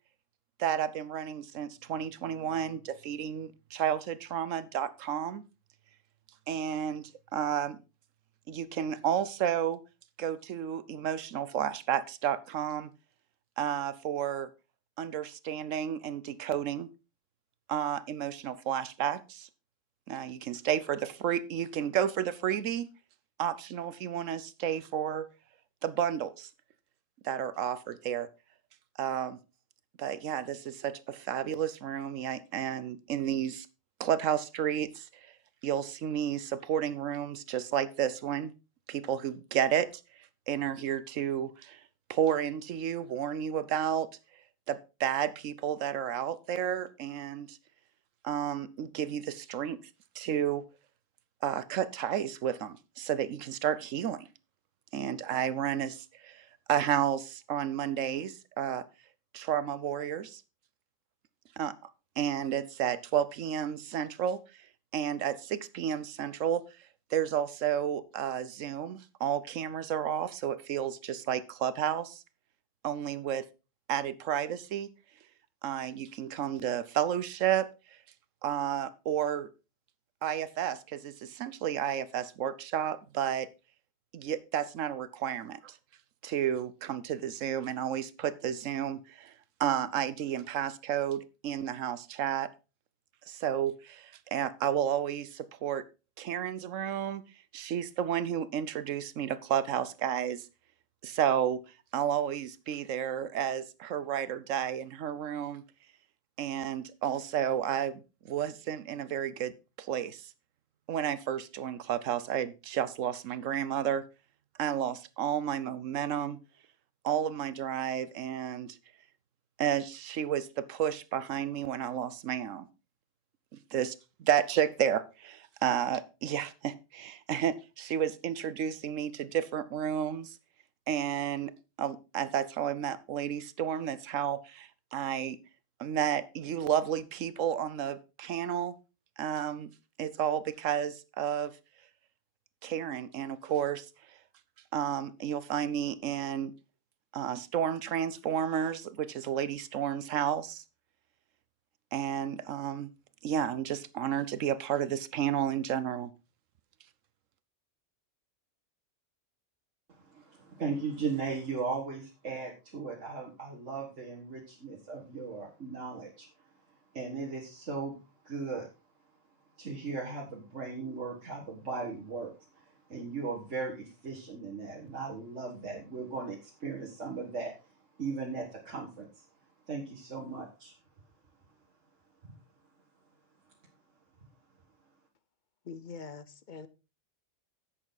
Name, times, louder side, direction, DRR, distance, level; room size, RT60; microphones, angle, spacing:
voice 1, 0.6-5.4 6.5-7.8 8.5-9.8 10.2-12.9 13.6-14.5 15.0-16.9 17.7-19.5 20.1-22.9 23.4-25.3 25.8-26.5 27.2-28.3 29.0-29.4 30.0-33.7 34.0-35.3 35.6-38.5 38.9-40.0 40.5-41.8 42.1-44.1 44.7-47.6 48.2-49.8 50.1-50.6 51.4-54.3 54.9-58.8 59.3-60.4 61.6-61.7 62.2-64.4 64.9-66.6 67.1-72.2 72.8-73.5 73.9-74.9 75.6-77.7 78.4-79.5 80.2-83.5 84.1-85.8 86.2-89.3 89.6-92.5 93.3-95.8 96.2-97.2 97.5-100.5 101.0-101.6 101.9-105.6 106.4-109.5 109.8-110.3 110.9-114.0 114.6-116.4 117.0-118.8 119.6-122.7 123.7-123.9 124.2-130.4 130.9-131.5 131.8-135.4 135.8-138.7 139.2-139.7 140.0-141.5 142.6-143.9 144.7-146.5 147.1-150.6 151.9-152.9 153.2-156.1, right 10 dB, 90° right, 16 dB, 1.1 m, -31 dB
voice 2, 160.0-166.3 166.9-168.0 168.2-168.7 169.6-172.6 172.9-177.5 178.0-179.3 179.7-180.8, right 4 dB, 70° right, -2 dB, 2.0 m, -37 dB
voice 3, 185.7-186.7, left 5 dB, 45° left, 14 dB, 0.9 m, -43 dB
11.0 x 8.0 x 4.0 m, 0.29 s
omnidirectional pair, 1.3 m